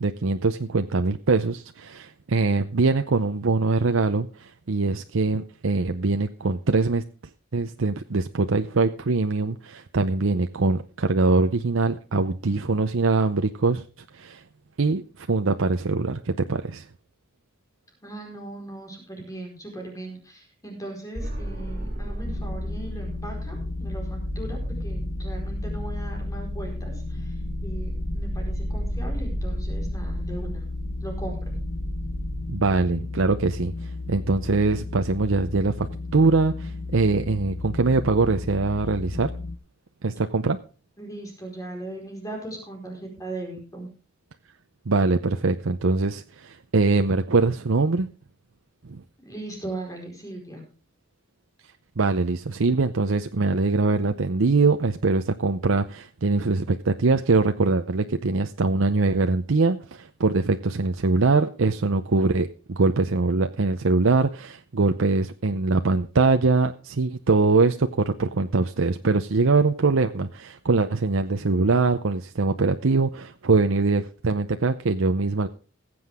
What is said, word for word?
de quinientos cincuenta mil pesos, eh, viene con un bono de regalo y es que eh, viene con tres meses de, de Spotify Premium, también viene con cargador original, audífonos inalámbricos y funda para el celular. ¿Qué te parece? Ah, no, no, súper bien, súper bien. Entonces, eh, hágame el favor y lo empaca, me lo factura, porque realmente no voy a dar más vueltas. Eh, me parece confiable, entonces, nada, de una, lo compro. Vale, claro que sí. Entonces pasemos ya, ya a la factura. Eh, eh, ¿con qué medio de pago desea realizar esta compra? Listo, ya le doy mis datos con tarjeta de débito. Vale, perfecto. Entonces, eh, ¿me recuerda su nombre? Listo, hágale, Silvia. Vale, listo, Silvia. Entonces me alegra haberla atendido. Espero esta compra llene sus expectativas. Quiero recordarle que tiene hasta un año de garantía por defectos en el celular. Esto no cubre golpes en el en el celular, golpes en la pantalla. Sí, todo esto corre por cuenta de ustedes. Pero si llega a haber un problema con la señal de celular, con el sistema operativo, puede venir directamente acá que yo misma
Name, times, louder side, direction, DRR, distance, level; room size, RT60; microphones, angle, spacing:
voice 1, 0.0-7.0 7.5-13.8 14.1-14.4 14.8-16.8 32.5-35.9 36.1-39.3 40.0-40.6 44.9-48.1 48.9-49.0 52.0-75.5, right 3 dB, 80° right, 7 dB, 0.7 m, -23 dB
voice 2, 18.0-30.7 31.0-31.6 41.0-43.9 49.2-50.6, right 2 dB, 15° left, 1 dB, 4.7 m, -38 dB
sound 1, 21.1-32.4, right 1 dB, 45° right, 6.0 m, -33 dB
sound 2, 22.2-39.6, left 3 dB, 90° left, 1.1 m, -34 dB
21.0 x 7.9 x 3.7 m, 0.37 s
head